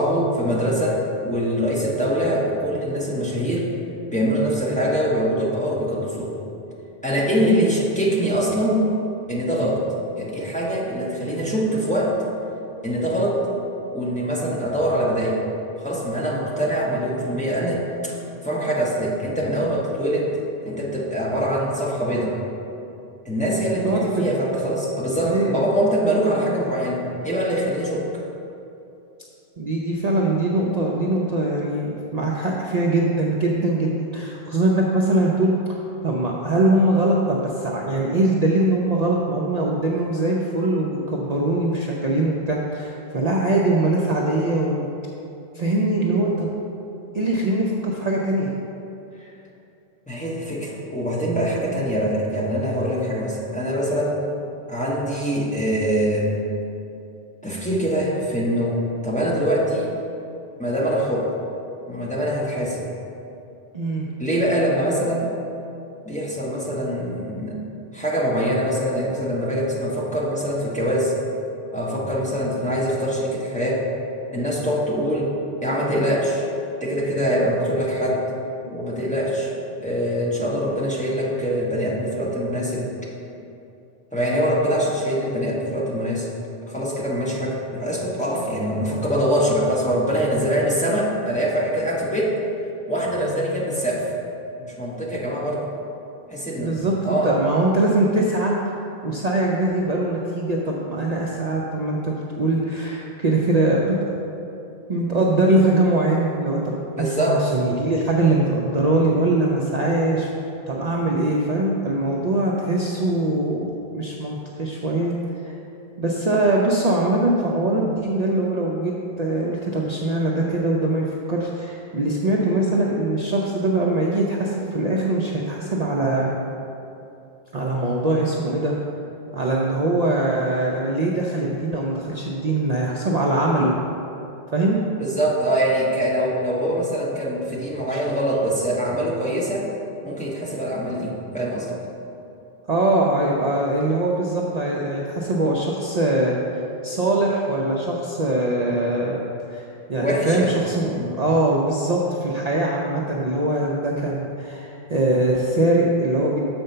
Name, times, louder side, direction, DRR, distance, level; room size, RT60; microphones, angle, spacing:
voice 1, 0.0-3.7 4.1-6.3 7.0-8.9 9.3-9.8 10.2-12.2 12.8-13.4 13.9-15.4 15.8-18.1 18.4-20.3 20.6-22.4 23.2-28.1 50.1-54.2 54.7-56.4 57.4-59.9 60.6-61.3 61.9-62.8 64.2-65.3 66.0-67.6 67.9-71.1 71.7-73.8 74.3-75.3 75.6-76.4 76.8-78.2 78.7-79.5 79.8-82.9 84.1-86.3 86.7-92.3 92.9-94.1 94.6-95.6 96.3-96.7 97.1-97.3 107.0-107.4 135.0-139.7 140.0-141.7 150.0-150.5 150.8-151.1, equal, 5° left, -5 dB, 1.0 m, -23 dB
voice 2, 23.8-24.2 25.2-25.6 29.6-35.5 36.0-44.9 45.5-46.5 47.1-48.5 63.7-64.1 96.6-98.7 99.0-104.0 104.9-110.3 110.7-115.2 115.5-115.6 116.0-126.3 127.5-128.8 129.3-133.7 134.5-134.8 137.9-138.0 142.7-146.4 146.8-149.2 149.5-156.4, right 2 dB, 45° right, -3 dB, 0.6 m, -22 dB
6.7 x 4.4 x 6.6 m, 2.7 s
omnidirectional pair, 1.1 m